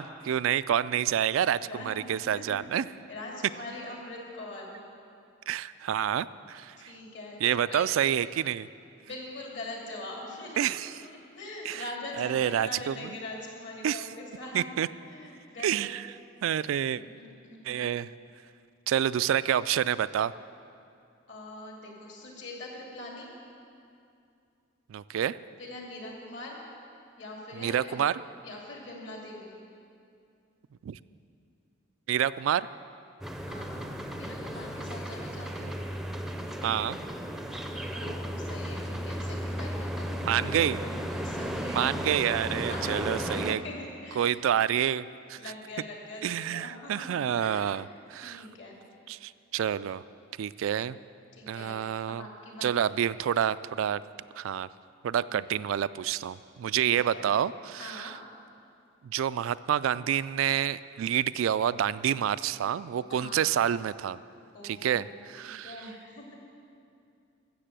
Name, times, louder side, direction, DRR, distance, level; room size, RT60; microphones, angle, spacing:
voice 1, 0.0-2.9 5.5-6.9 7.4-8.7 10.6-10.9 11.7-11.8 12.2-13.1 13.8-14.1 14.5-14.9 15.6-16.1 16.4-17.0 17.6-18.1 18.9-20.3 24.9-25.4 27.6-28.1 30.8-31.0 32.1-32.7 35.6-35.7 36.6-37.0 40.2-40.8 41.7-43.6 44.2-45.4 46.2-48.5 49.1-50.0 50.4-51.0 51.5-52.2 52.6-54.0 54.4-54.7 55.0-58.1 59.0-64.2 64.6-65.7, right 9 dB, 80° right, 16 dB, 0.3 m, -28 dB
voice 2, 1.6-4.8 6.8-7.9 9.0-14.7 15.0-15.8 16.9-17.8 21.3-23.3 25.6-26.6 27.2-28.0 28.4-29.5 33.4-33.8 34.1-35.8 37.7-42.1 42.6-44.4 45.4-47.1 47.4-47.7 48.2-48.8 51.3-51.7 52.1-52.8 55.2-55.5 56.8-57.3 57.8-58.1 63.1-63.4 64.5-65.0 65.4-66.5, left 2 dB, 60° left, -2 dB, 2.6 m, -43 dB
sound 1, 33.2-43.6, equal, ahead, 0.5 m, -35 dB
13.5 x 7.8 x 7.6 m, 2.5 s
head